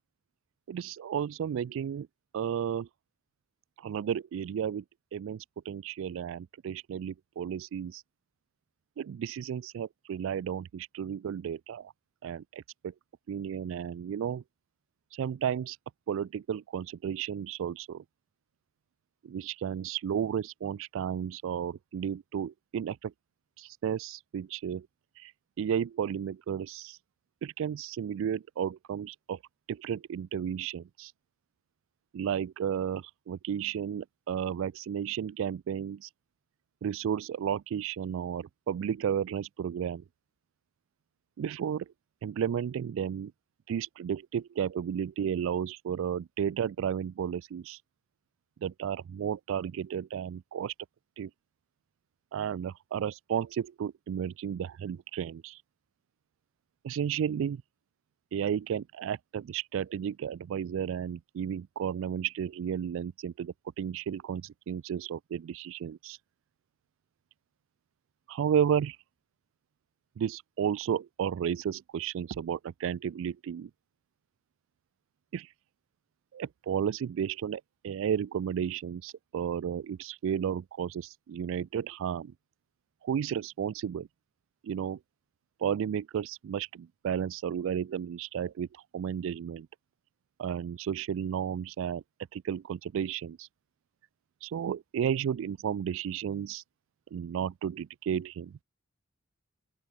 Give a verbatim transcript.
It is also making uh, another area with immense potential, and traditionally policies. The decisions have relied on historical data and expert opinion, and you know sometimes a political considerations also, which can slow response times or lead to ineffectiveness, which uh, A I polymakers it can simulate outcomes of different interventions like uh, vacation, uh, vaccination campaigns, resource allocation, or public awareness program. Before implementing them, this predictive capability allows for uh, data-driven policies that are more targeted and cost-effective and are responsive to emerging the health trends. Essentially, A I can act as a strategic advisor and giving governments a real lens into the potential consequences of their decisions. However, this also uh, raises questions about accountability. If a policy based on A I recommendations or uh, its fail or causes united harm, who is responsible? You know, policymakers must balance algorithm insight with human judgment and social norms and ethical considerations. So A I should inform decisions, not to dictate him.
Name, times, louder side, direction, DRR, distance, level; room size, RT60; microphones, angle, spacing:
voice 1, 0.7-2.1 2.3-2.9 3.8-4.8 5.1-8.0 9.0-11.9 12.2-12.9 13.3-14.4 15.1-15.8 16.1-18.0 19.2-23.1 23.6-24.9 25.2-25.3 25.6-27.0 27.4-29.4 29.7-31.1 32.1-36.1 36.8-40.0 41.4-41.9 42.2-43.3 43.7-47.8 48.6-50.7 51.2-51.3 52.3-55.6 56.8-57.6 58.3-66.2 68.3-69.0 70.2-73.7 75.3-75.5 76.3-82.3 83.0-84.1 84.6-85.0 85.6-88.7 88.9-89.7 90.4-92.0 92.3-93.5 94.4-96.6 97.1-98.6, right 8 dB, 65° right, 0.3 m, -33 dB
open air
head